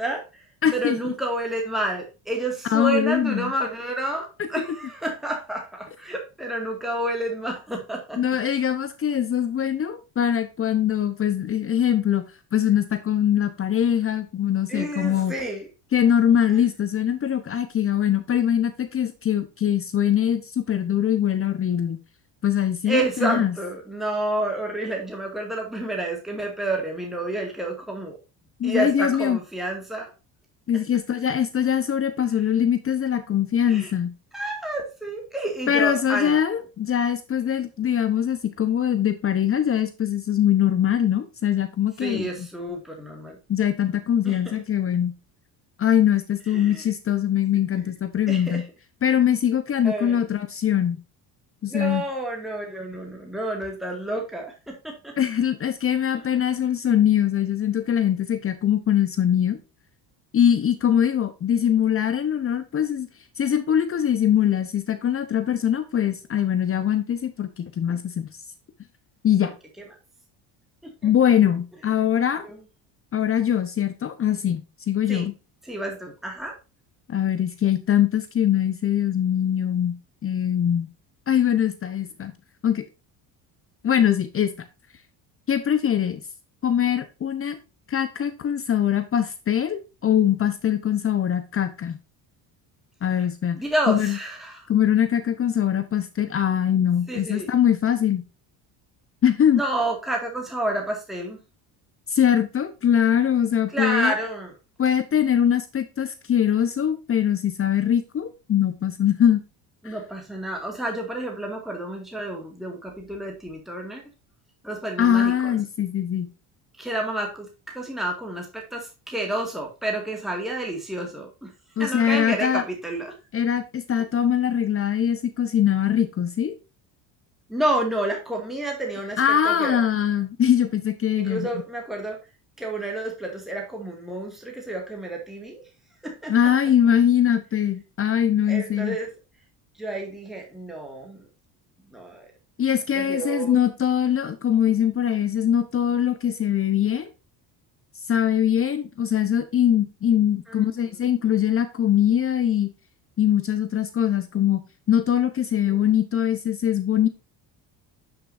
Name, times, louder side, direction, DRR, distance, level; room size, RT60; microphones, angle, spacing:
voice 1, 0.0-0.4 0.7-8.2 14.7-15.7 16.5-16.6 22.9-28.2 28.6-30.1 33.7-33.9 34.3-36.3 42.0-43.4 44.3-44.6 46.5-46.9 48.3-48.6 49.8-50.2 51.7-55.1 70.8-71.1 72.4-72.6 75.1-75.3 75.6-76.6 93.6-94.7 97.1-97.5 99.5-101.4 103.7-104.5 109.8-114.0 114.6-115.6 116.8-121.5 121.8-123.1 127.5-129.8 131.2-132.2 132.6-135.6 136.0-136.3 138.5-139.1 139.8-141.2 141.9-142.3 142.9-143.6 150.5-150.7 151.2-151.3 155.7-155.8, right 1 dB, ahead, 1 dB, 2.0 m, -29 dB
voice 2, 0.6-1.1 2.7-3.5 4.4-4.5 8.2-12.2 12.5-15.3 15.9-22.0 22.4-23.5 28.6-29.4 30.7-34.1 35.7-42.5 43.5-45.1 45.8-48.6 49.0-51.0 51.6-52.0 55.2-59.6 60.3-63.1 63.4-68.3 69.2-69.5 71.0-72.5 73.1-75.3 77.1-80.9 81.3-82.3 82.6-82.8 83.8-84.7 85.5-86.2 86.6-87.6 87.9-92.0 93.0-93.6 93.9-94.2 94.7-98.2 99.2-99.6 102.1-104.1 104.8-109.4 109.8-110.0 115.0-116.3 121.8-122.6 123.3-126.6 129.2-131.5 136.3-139.0 142.6-147.1 148.1-152.7 153.2-154.6 154.9-157.1, left 9 dB, 30° left, 11 dB, 0.8 m, -22 dB
9.7 x 6.2 x 2.6 m, 0.29 s
cardioid pair, 120°, 42 cm